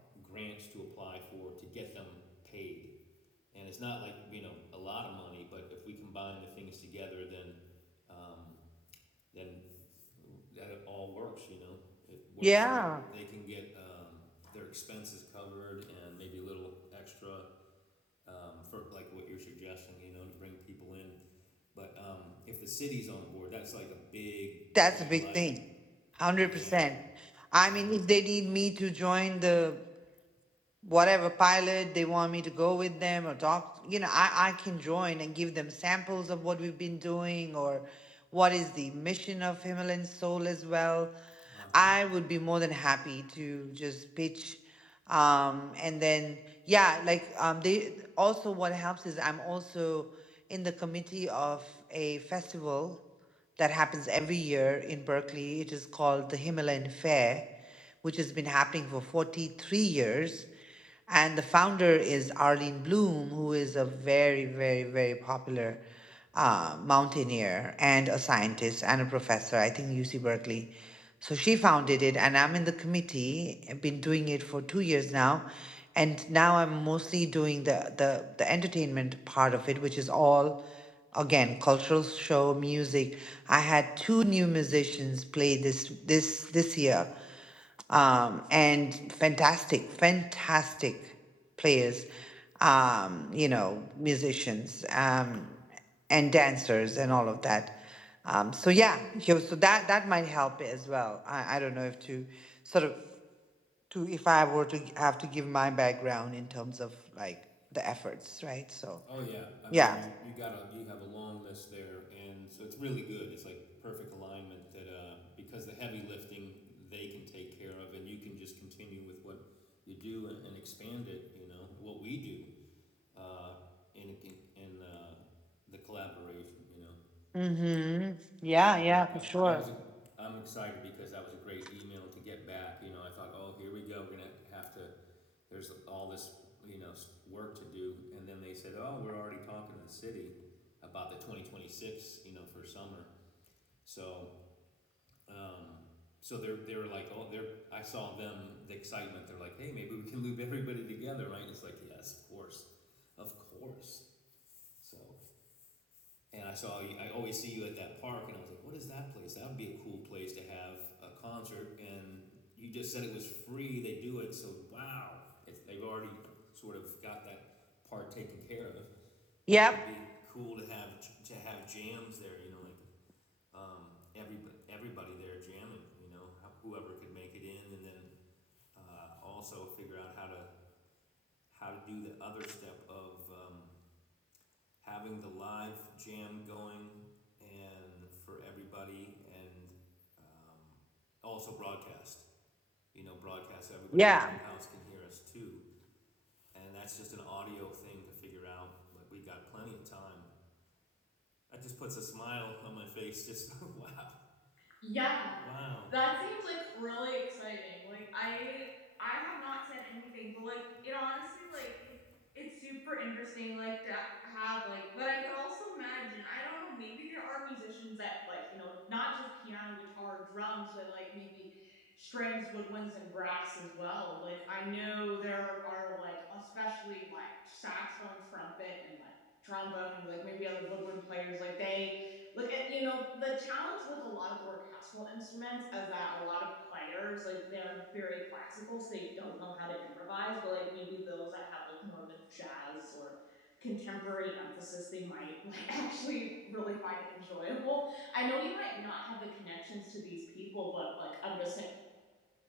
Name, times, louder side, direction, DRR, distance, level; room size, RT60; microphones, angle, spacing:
voice 1, 0.0-2.9 3.5-7.6 8.1-8.6 8.9-9.0 9.3-17.5 18.2-24.6 24.9-25.5 26.4-26.9 27.7-27.9 41.4-41.9 95.3-95.4 109.0-119.4 119.9-122.7 123.1-123.6 123.9-125.3 125.7-127.0 128.6-129.8 130.2-134.9 135.2-136.3 136.6-140.3 140.8-143.1 143.4-143.5 143.9-144.3 145.3-145.8 146.2-154.0 154.8-155.3 156.3-162.3 162.5-167.4 167.8-169.2 169.5-172.9 173.5-178.1 178.6-180.5 181.5-183.7 184.8-187.1 187.4-189.8 190.2-190.8 191.2-192.2 192.9-195.6 196.4-200.3 201.5-204.3 205.4-205.9 211.5-211.7 212.1-212.2, left 1 dB, 35° left, 4 dB, 1.2 m, -47 dB
voice 2, 12.4-13.0 24.8-25.5 26.2-26.9 27.5-29.8 30.8-37.8 38.3-41.1 41.5-44.6 45.1-46.4 46.7-50.1 50.5-51.6 51.9-53.0 53.6-57.4 58.0-60.4 61.1-65.8 66.3-80.6 81.1-87.5 87.9-91.1 91.6-95.4 96.1-102.9 103.9-107.4 107.7-109.0 109.7-110.0 127.3-129.1 129.3-129.6 169.5-169.7 193.9-194.3, right 1 dB, 5° right, 12 dB, 0.3 m, -29 dB
voice 3, 204.8-205.4 205.9-208.7 209.0-211.7 212.3-229.1 229.4-242.0 242.3-251.6, left 1 dB, 75° left, -4 dB, 1.8 m, -41 dB
10.5 x 5.1 x 5.8 m, 1.4 s
head